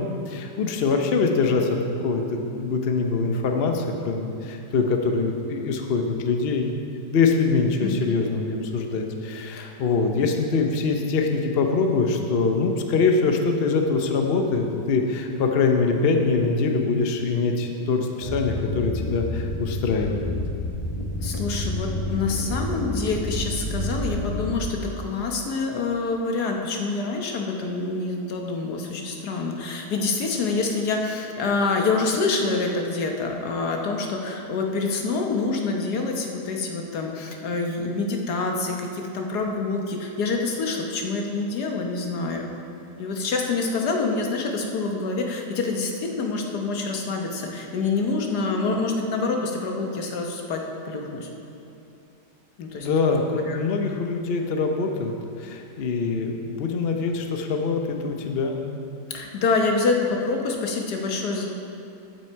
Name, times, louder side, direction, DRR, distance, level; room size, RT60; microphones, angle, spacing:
voice 1, 0.0-6.7 7.1-20.3 52.8-55.1 55.4-58.6, left 4 dB, 50° left, 3 dB, 0.8 m, -24 dB
sound 1, 18.2-24.6, left 1 dB, 20° left, 0.9 m, -29 dB
voice 2, 21.2-42.5 43.0-50.6 50.8-51.3 52.6-52.9 53.3-53.6 59.1-61.5, left 3 dB, 70° left, 2 dB, 1.6 m, -26 dB
15.0 x 6.1 x 4.5 m, 2.7 s
omnidirectional pair, 1.8 m